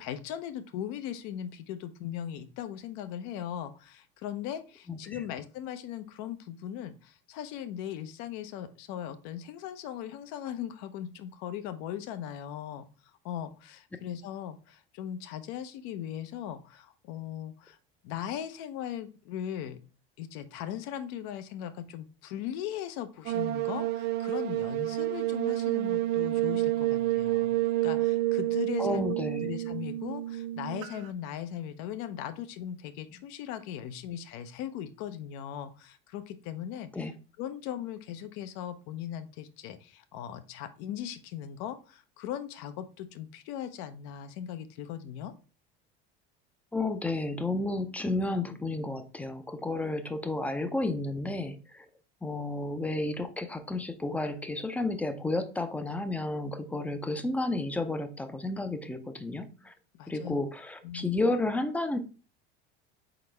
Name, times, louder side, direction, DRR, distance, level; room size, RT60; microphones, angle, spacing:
voice 1, 0.0-12.9 13.2-17.8 18.0-19.8 20.2-27.6 27.8-29.1 29.4-37.1 37.4-45.3 60.0-60.4 60.8-61.2, left 10 dB, 65° left, 11 dB, 0.7 m, -39 dB
voice 2, 4.9-5.2 28.8-29.5 36.9-37.1 46.7-51.9 52.2-59.7 60.1-62.0, left 2 dB, 5° left, 9 dB, 0.5 m, -32 dB
ebow-mando-alone, 23.3-31.1, right 16 dB, 65° right, 0.5 m, -29 dB
4.1 x 4.0 x 3.3 m, 0.35 s
supercardioid pair, 100°, 30 cm